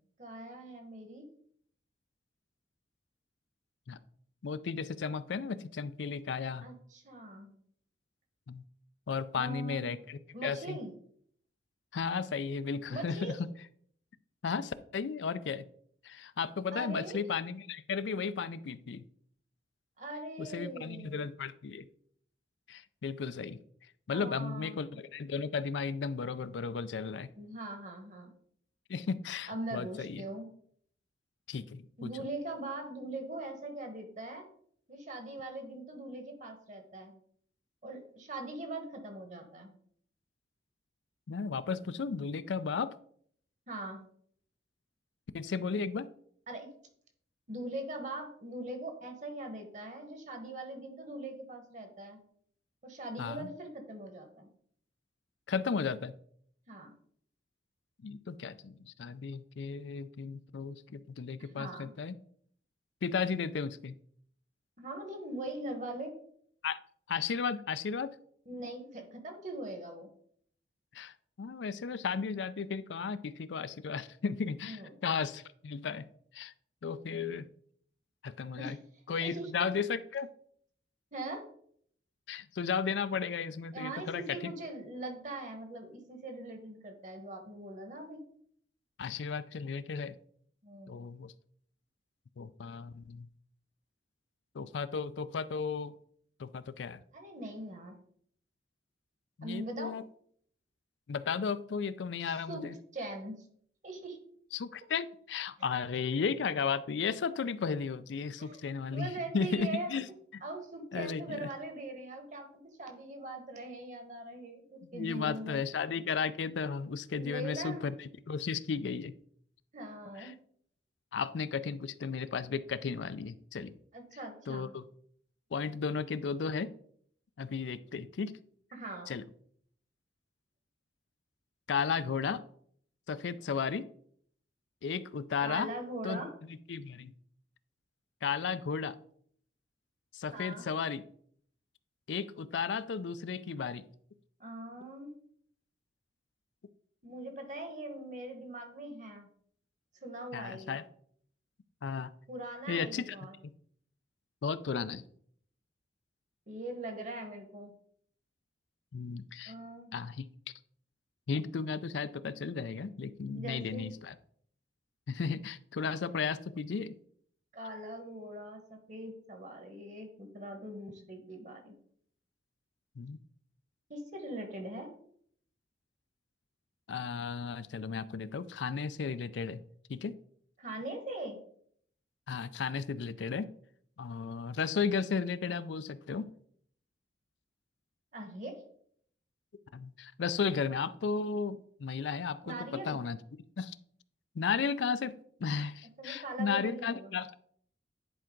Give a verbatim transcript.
काया है मेरी। हाँ, मोती जैसे चमकते हैं ना, वैसी चमकीली काया। अच्छा। और पानी में रह अम, कर प्यासी। मछली। हाँ सही है मछली। बिल्कुल। हाँ सही है, और क्या है। आपको पता है अरे। मछली पानी में रहकर भी वही पानी पीती है। उसे भी पानी की अरे। जरूरत पड़ती है। बिल्कुल सही। मतलब हम, मेरे को लग हाँ। रहा है दोनों का दिमाग एकदम बरोबर बरोबर चल रहा है। हाँ हाँ हाँ। अब मैं बहुत सही पूछती है। हूँ। ठीक है, पूछो। दूल्हे का बाप दूल्हे को ऐसा क्या देता है कि शादी वाले दिन तो दूल्हे के पास रहता है और शादी के बाद खत्म हो जाता है। ना वापस पूछो, दूल्हे का बाप। हाँ। फिर से बोलिए एक बार। अरे, दूल्हे का बाप दूल्हे को ऐसा क्या देता है जो शादी वाले दिन तो दूल्हे के पास रहता है और शादी के बाद हाँ, फिर खत्म हो जाता है। खत्म हो जाता है। हाँ। ये तो क्या चीज, शादी के दिन तो उसके दूल्हे के पास हाँ। रहता है। पिताजी देते हैं उसके। हाँ मतलब वही घर वाले। आ, आशीर्वाद, आशीर्वाद। नहीं, ख- खत्म क्यों होएगा वो। हाँ वैसे तो शादी हो जाती है, फिर कहाँ किसी को आशीर्वाद हम्म। कहाँ से मिलता है। तो फिर खत्म हो जाए। कोई सुझाव दे सकता है? है। सुझाव देना पड़ेगा इसमें, तो ये हाँ, तो थोड़ा इसी से कठिन। मुझे लगता है मतलब इसी से रिलेटेड करता है जो आपने बोला ना अभी। आशीर्वाद से रिलेटेड है। तो हम्म। वो तोहफा। तोहफा तो तोहफा तो तोहफा तो क्या है? अरे नहीं यार। अब ये मैं तो बताऊं। यार, बता दो अब तो, ये तो नहीं आ रहा सुख मुझे। चैन। सुख चैन। अरे ये क्या क्या बात है, ये सब थोड़ी पहेली होती है सुख चैन वाली। बस ऐसे ही है। अब सुख चैन अरे तो घर यार, वाले दे रहे हैं, अब क्या पता शादी की बात रहे या ना रहे उसके ये जीवन बात तो में। है, शादी करा के तो उसके जीवन वही में ना। सुख भरने की कोशिश की गई है। हाँ। आपने कठिन पूछी तो मेरे पास भी एक कठिन वाली है, चलिए। अच्छा अच्छा। तो पॉइंट दोनों के दो दो है। अभी देखते हैं, ठीक। हाँ। चलो। काला घोड़ा, सफेद सवारी, एक उतारा काला तो घोड़ा। दूसरे की बारी। काला घोड़ा, सफेद हाँ। सवारी, एक उतारा तो दूसरे की बारी। अम, मुझे पता है ये मेरे दिमाग में है। सुना हुआ हाँ है ये। शायद। हाँ, पुराना ये है अच्छी ये बहुत। चलती है। बहुत पुराना है। ये लग रहा है मेरे को। हम्म, अम, हाँ, हिंट दूंगा तो शायद पता चल जाएगा, लेकिन नहीं जैसे। देनी इस बार। थोड़ा सा प्रयास तो कीजिए। काला घोड़ा सफेद सवारी एक उतरा तो दूसरे की बारी। हम्म, किससे रिलेटेड है। आ, चलो मैं आपको देता हूँ, खाने से रिलेटेड है। ठीक है। खाने से। हाँ, खाने से रिलेटेड है। और रसोई घर से रिलेटेड आप बोल सकते हो। अरे। हाँ, रसोई घर में, आप तो महिला है, आपको तो पता नारियल। होना चाहिए। नारियल कहाँ से? अच्छा, फिर काला घोड़ा नारियल नहीं कहाँ से होगा। निकाल?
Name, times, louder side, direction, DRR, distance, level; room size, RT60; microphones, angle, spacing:
voice 1, 0.2-1.2 6.6-7.5 9.3-10.0 10.3-10.9 12.9-13.3 16.7-17.2 20.0-21.3 24.1-25.0 27.3-28.3 29.5-30.5 32.0-34.5 34.9-37.1 37.8-39.7 43.7-44.0 46.5-46.7 47.5-52.2 52.8-54.5 56.7-56.9 61.4-61.9 64.8-66.2 68.4-70.1 74.7-74.9 78.6-78.8 79.2-79.5 81.1-81.4 83.7-88.2 90.6-91.0 97.1-98.0 99.4-100.0 102.2-102.7 102.9-103.5 103.8-104.2 108.4-108.6 108.9-109.9 110.4-112.5 112.8-115.7 117.1-117.9 119.7-120.3 123.9-124.7 128.7-129.1 135.4-136.3 140.3-140.6 144.4-145.1 147.0-149.3 150.0-150.8 152.3-153.3 156.5-157.7 159.5-159.9 163.3-163.9 167.5-171.7 173.9-174.9 180.6-181.4 188.1-188.6 192.4-193.0 196.0-197.1, right 1 dB, 45° right, 5 dB, 1.4 m, -41 dB
voice 2, 4.4-6.7 8.5-8.6 9.1-10.8 11.9-13.5 14.4-15.7 16.0-19.0 20.4-21.9 22.7-23.6 24.1-27.3 28.9-30.2 31.5-32.1 41.3-42.9 45.3-46.1 53.2-53.5 55.5-56.1 58.0-62.1 63.0-63.9 66.6-66.8 67.1-68.1 70.9-76.0 76.3-76.5 76.8-77.5 78.2-78.8 79.1-80.3 82.3-84.5 89.0-90.2 90.9-91.3 92.4-93.3 94.5-95.9 96.4-97.0 99.4-100.0 101.1-102.7 104.5-110.1 110.3-110.4 110.9-111.5 114.9-119.1 120.2-120.3 121.1-123.7 124.5-124.8 125.5-126.7 127.4-128.3 129.1-129.2 131.7-132.4 133.1-133.9 134.8-135.7 136.0-136.3 136.7-137.1 138.2-139.0 140.1-141.0 142.1-143.8 150.3-150.8 151.8-152.1 152.7-153.2 153.4-153.5 154.4-155.0 158.9-159.5 159.9-160.2 161.3-164.1 165.1-166.9 173.0-173.2 176.9-179.6 179.9-180.1 182.3-183.5 184.0-186.3 189.7-193.2 193.6-193.8 194.4-195.1 195.4-197.3, left 5 dB, 80° left, 14 dB, 0.4 m, -34 dB
10.5 x 4.5 x 3.8 m, 0.62 s
head